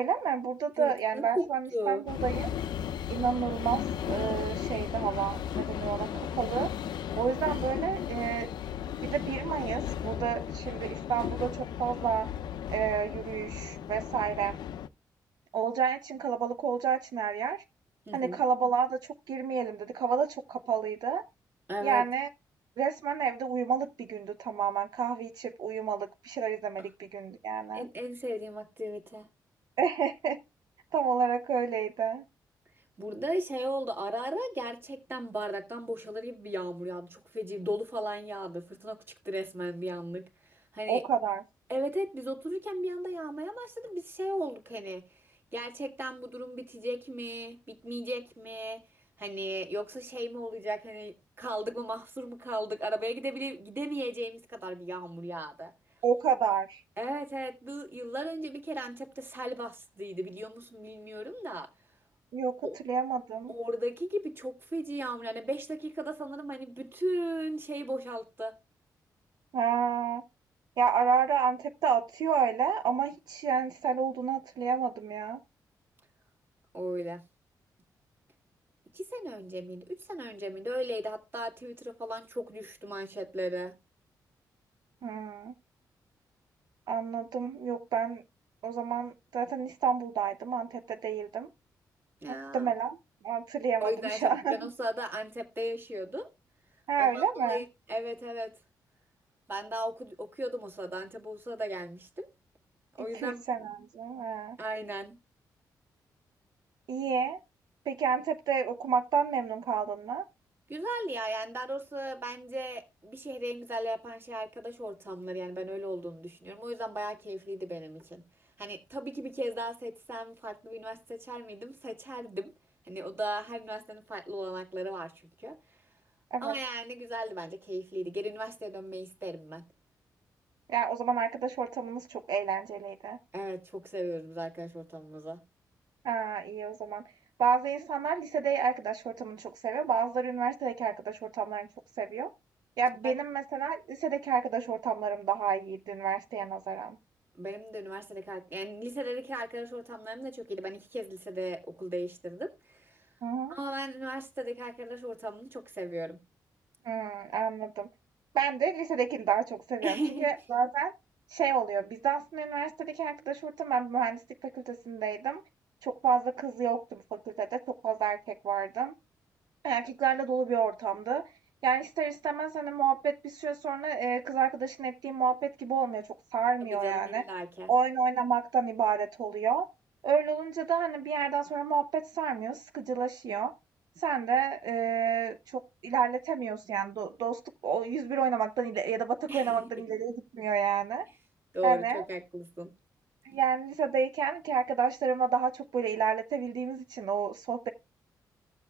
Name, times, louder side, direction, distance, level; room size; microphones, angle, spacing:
voice 1, 0.0-2.5 3.1-6.7 7.2-8.5 9.0-12.3 12.7-14.6 15.5-17.6 18.1-21.2 21.8-22.3 22.8-27.8 29.8-30.4 30.9-32.2 40.9-41.4 56.0-56.8 62.3-62.6 62.9-63.5 69.5-70.2 70.8-75.4 85.0-85.5 86.9-88.2 88.6-91.5 92.3-93.0 93.2-94.7 96.9-97.6 103.1-104.6 106.9-107.4 107.9-110.2 126.3-126.6 130.7-133.2 136.0-137.0 137.4-141.7 142.0-142.3 142.8-147.0 153.2-153.6 156.9-157.9 158.3-160.9 161.3-165.4 165.8-167.6 167.8-168.9 169.6-171.3 171.6-177.2 177.7-179.7 180.0-183.5 184.0-191.1 191.6-192.0 193.3-197.7, right 7 dB, 65° right, 0.6 m, -30 dB
voice 2, 0.8-2.0 18.1-18.4 21.7-22.0 27.7-29.3 33.0-41.0 41.7-55.7 57.0-61.7 62.6-62.8 63.5-68.6 76.7-77.2 78.9-83.7 92.2-92.7 93.8-96.3 97.0-98.5 99.5-102.3 103.0-103.4 104.6-105.2 110.7-118.2 118.6-122.5 122.8-125.8 126.4-129.6 133.3-135.4 143.0-143.1 147.4-153.1 153.5-156.2 159.8-160.3 176.7-177.7 189.3-189.8 191.5-192.7, right 1 dB, 30° right, 1.7 m, -36 dB
sound 1, 2.1-14.9, left 9 dB, 85° left, 0.4 m, -35 dB
16.0 x 7.1 x 2.2 m
wide cardioid pair, 155°, 7 cm